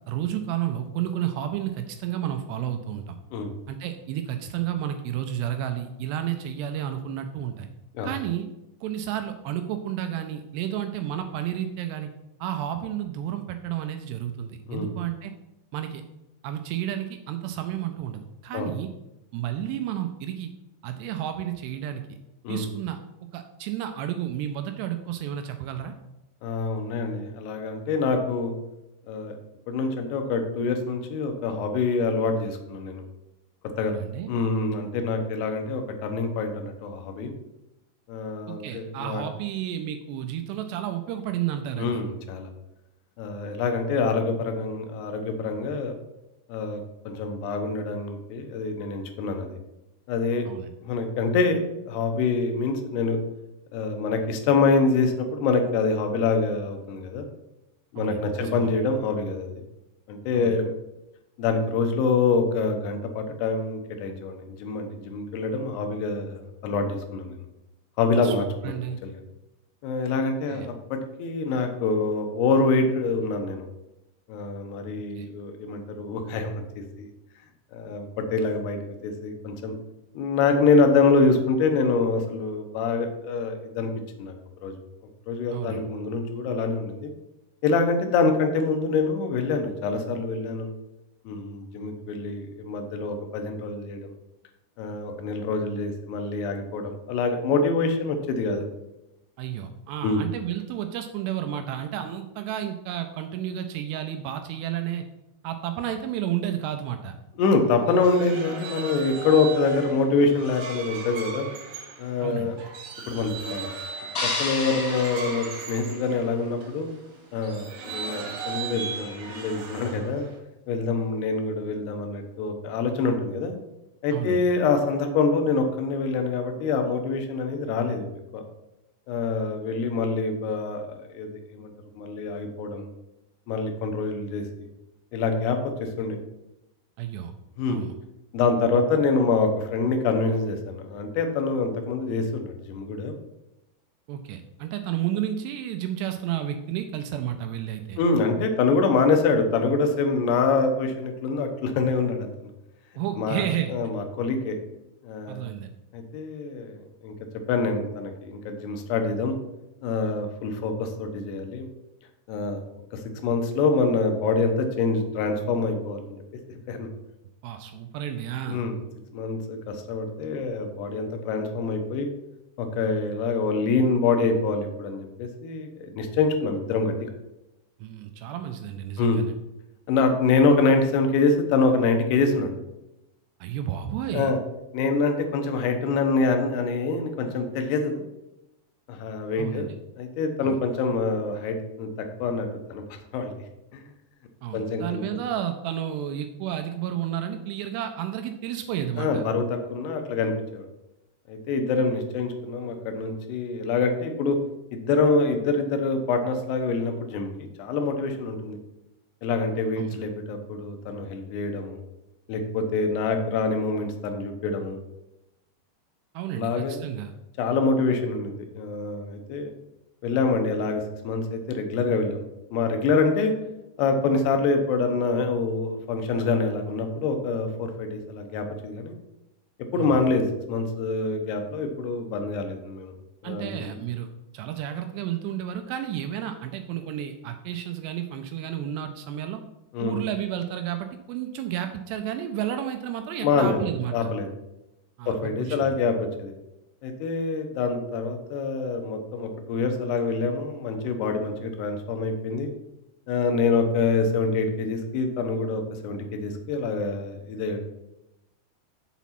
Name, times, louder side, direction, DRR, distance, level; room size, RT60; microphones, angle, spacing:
voice 1, 0.1-3.2 3.7-7.7 8.0-8.5 8.8-12.1 12.4-15.3 15.7-16.0 16.4-18.9 19.3-20.5 20.8-22.0 22.5-23.0 23.3-25.9 33.8-34.3 38.5-42.0 50.5-50.7 58.0-58.7 60.3-60.6 68.2-68.3 68.6-69.0 70.5-70.7 75.2-75.3 85.5-85.8 99.4-105.0 105.4-107.2 112.2-112.5 124.1-124.4 137.0-137.3 137.7-137.9 144.1-148.0 153.0-153.8 155.3-155.7 167.4-168.7 177.8-179.3 183.4-184.3 189.4-189.8 190.4-190.6 194.4-199.2 209.8-210.0 216.1-217.1 229.8-230.0 233.2-234.1 234.3-239.4 239.8-244.1 245.0-245.8, right 11 dB, 85° right, 6 dB, 2.4 m, -31 dB
voice 2, 26.4-28.5 29.1-29.4 29.7-33.0 33.8-33.9 34.3-37.3 38.1-39.2 41.8-42.5 43.2-46.0 46.5-49.6 50.1-50.5 50.8-53.2 53.7-57.3 57.9-59.6 60.1-60.7 61.4-67.4 68.0-68.7 69.0-69.2 69.8-73.7 74.3-76.5 77.0-77.1 77.7-79.7 80.1-83.9 84.2-84.3 84.6-84.7 85.3-87.1 87.6-90.7 91.3-94.0 94.8-98.7 100.0-100.2 107.4-111.5 112.0-112.6 113.1-113.7 114.2-116.9 117.3-120.3 120.7-123.6 124.0-128.1 128.3-128.4 129.1-132.9 133.5-134.7 135.1-136.2 137.6-137.8 138.3-143.2 148.0-152.5 153.2-153.4 153.7-154.6 155.0-155.5 155.9-157.1 157.5-159.4 159.8-161.7 162.3-162.6 163.2-166.2 166.5-166.9 168.5-168.8 169.1-172.1 172.6-177.1 179.0-179.2 179.9-182.5 184.1-184.4 184.7-188.0 188.9-189.7 190.0-191.9 192.2-193.3 193.7-193.8 194.5-195.0 199.0-200.7 201.3-204.4 204.7-208.6 209.2-211.8 212.3-214.8 216.3-216.8 217.4-219.5 220.0-222.2 222.5-223.3 223.8-228.9 229.7-232.9 233.2-233.7 239.7-239.9 243.2-244.3 245.1-246.3 246.8-252.5 253.1-257.6, left 4 dB, 75° left, 5 dB, 2.7 m, -25 dB
sound 1, 107.6-116.8 117.4-120.4, right 5 dB, 70° right, 2.2 m, -38 dB
sound 2, 114.1-116.4, left 3 dB, 40° left, 1.6 m, -31 dB
7.1 x 4.1 x 5.8 m, 0.91 s
omnidirectional pair, 5.3 m